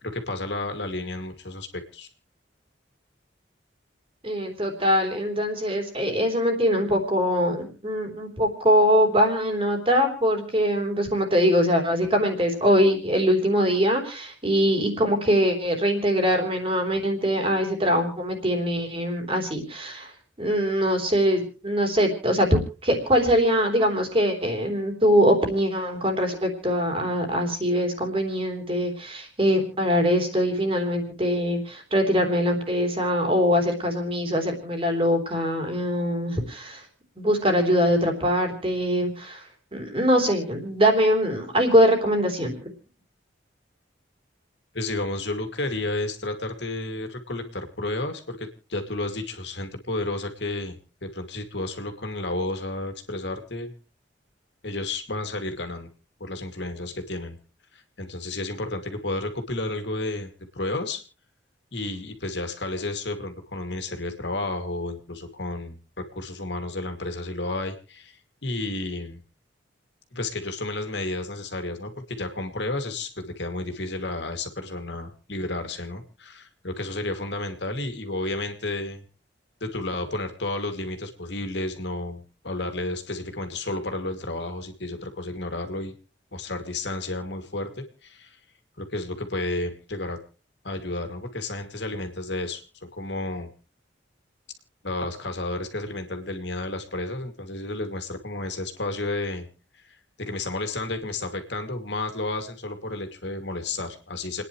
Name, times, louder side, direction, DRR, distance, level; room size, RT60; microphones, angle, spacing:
voice 1, 0.0-2.1 44.7-50.7 51.0-53.7 54.6-55.9 56.2-57.4 57.7-61.0 61.7-69.2 70.1-79.0 79.6-85.9 86.3-88.4 88.8-90.2 90.6-93.5 94.8-99.5 99.9-104.4, left 2 dB, 70° left, 6 dB, 2.5 m, -32 dB
voice 2, 4.2-20.1 20.4-36.8 37.2-39.4 39.7-42.7, equal, 30° right, 3 dB, 3.5 m, -23 dB
30.0 x 10.0 x 3.2 m, 0.34 s
head